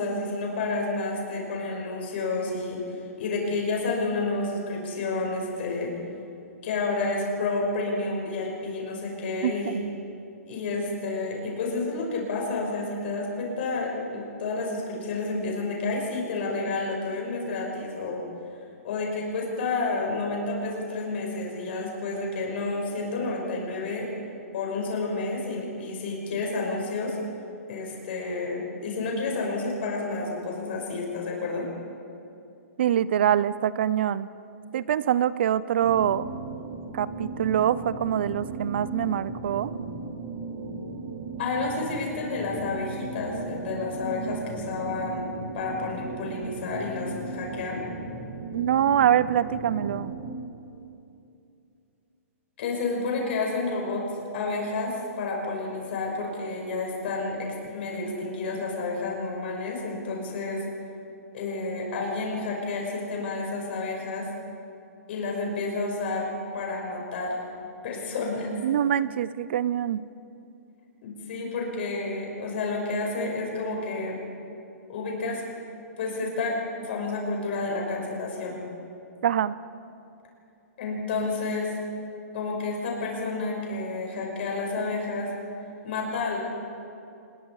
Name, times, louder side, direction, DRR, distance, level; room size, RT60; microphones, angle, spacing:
voice 1, 0.0-5.9 6.6-9.8 10.4-18.2 18.8-24.1 24.5-27.2 27.7-31.7 41.4-47.8 52.6-60.6 61.3-64.3 65.1-66.3 66.5-67.4 67.8-68.5 71.0-74.2 74.9-75.4 76.0-78.6 80.8-81.8 82.3-85.3 85.8-86.4, left 3 dB, 45° left, -1 dB, 5.8 m, -30 dB
voice 2, 9.4-9.8 32.8-34.3 34.7-36.2 36.9-39.7 48.5-50.1 68.6-70.0 79.2-79.6, right 10 dB, 45° right, 18 dB, 0.5 m, -24 dB
sound 1, 35.8-50.4, right 3 dB, 25° right, 1.8 m, -37 dB
27.5 x 21.0 x 4.8 m, 2.7 s
hypercardioid pair, 175°, 8 cm